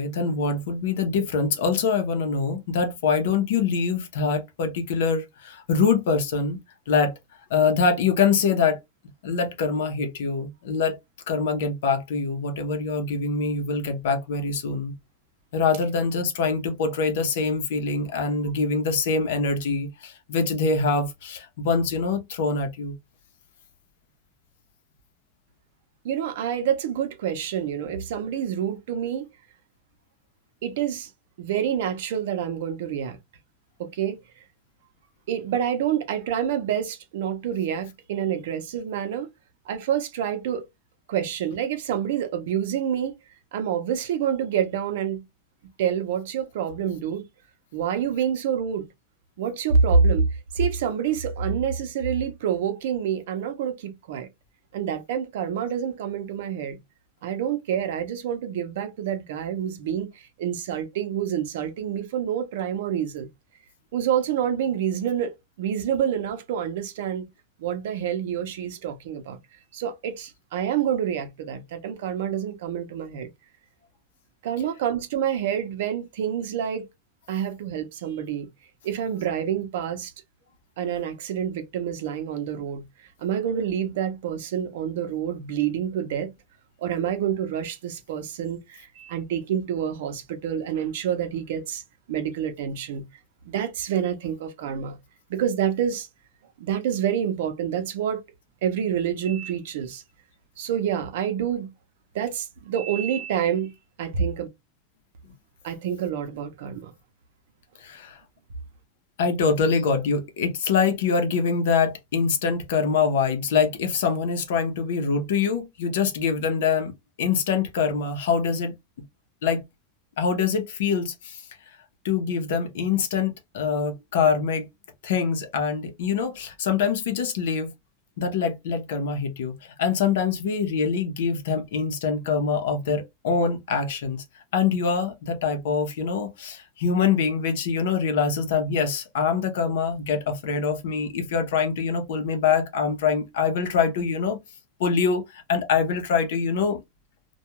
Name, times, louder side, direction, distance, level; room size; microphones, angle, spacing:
voice 1, 0.0-6.6 6.9-7.1 7.5-8.8 9.2-11.0 11.3-14.9 15.5-23.0 107.8-108.2 109.2-118.7 119.4-119.6 120.2-121.4 122.0-124.7 125.0-127.7 128.2-134.2 134.5-144.4 144.8-146.8, left 5 dB, 70° left, 0.7 m, -24 dB
voice 2, 26.0-29.3 30.6-31.1 31.4-33.2 33.8-34.2 35.3-39.3 39.7-40.7 41.1-43.1 43.5-45.2 45.8-47.2 47.7-48.9 49.4-50.3 50.5-54.3 54.7-56.8 57.2-63.3 63.9-67.2 67.6-69.4 69.7-73.3 74.4-76.9 77.3-78.5 78.8-80.1 80.8-86.3 86.8-91.8 92.1-93.1 93.4-95.0 95.3-96.1 96.6-98.2 98.6-100.0 100.6-101.7 102.1-103.7 104.0-104.5 105.6-106.9, right 8 dB, 65° right, 0.7 m, -27 dB
2.3 x 2.3 x 2.9 m
supercardioid pair, 175°, 0 cm